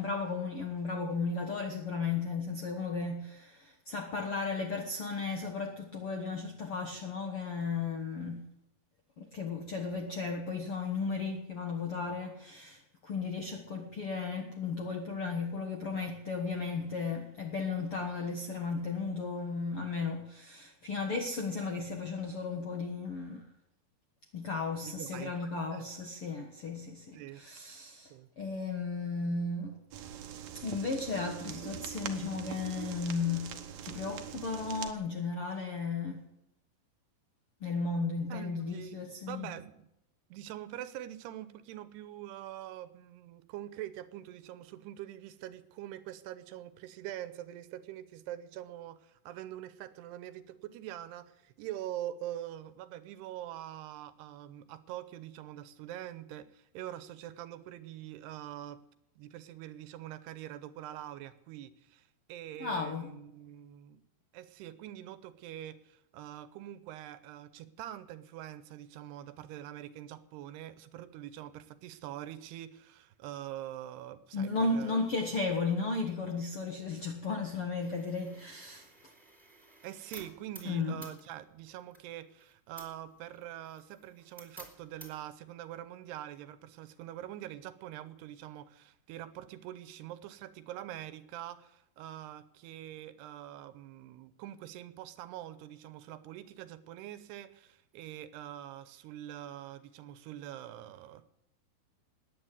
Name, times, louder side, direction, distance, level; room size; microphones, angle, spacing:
voice 1, 0.0-8.4 9.2-23.4 24.3-29.7 30.5-33.5 33.8-36.2 37.6-39.5 62.6-63.1 74.3-78.9 80.6-81.0, left 4 dB, 65° left, 1.4 m, -35 dB
voice 2, 24.8-25.4 25.7-25.8 27.1-27.4 28.1-28.3 38.3-39.9 40.3-58.8 59.2-64.0 64.3-75.0 79.8-101.2, right 12 dB, 80° right, 2.9 m, -44 dB
sound 1, 29.9-34.9, right 9 dB, 65° right, 1.8 m, -43 dB
sound 2, 77.8-85.3, right 1 dB, ahead, 3.3 m, -55 dB
18.0 x 9.8 x 8.2 m
omnidirectional pair, 4.7 m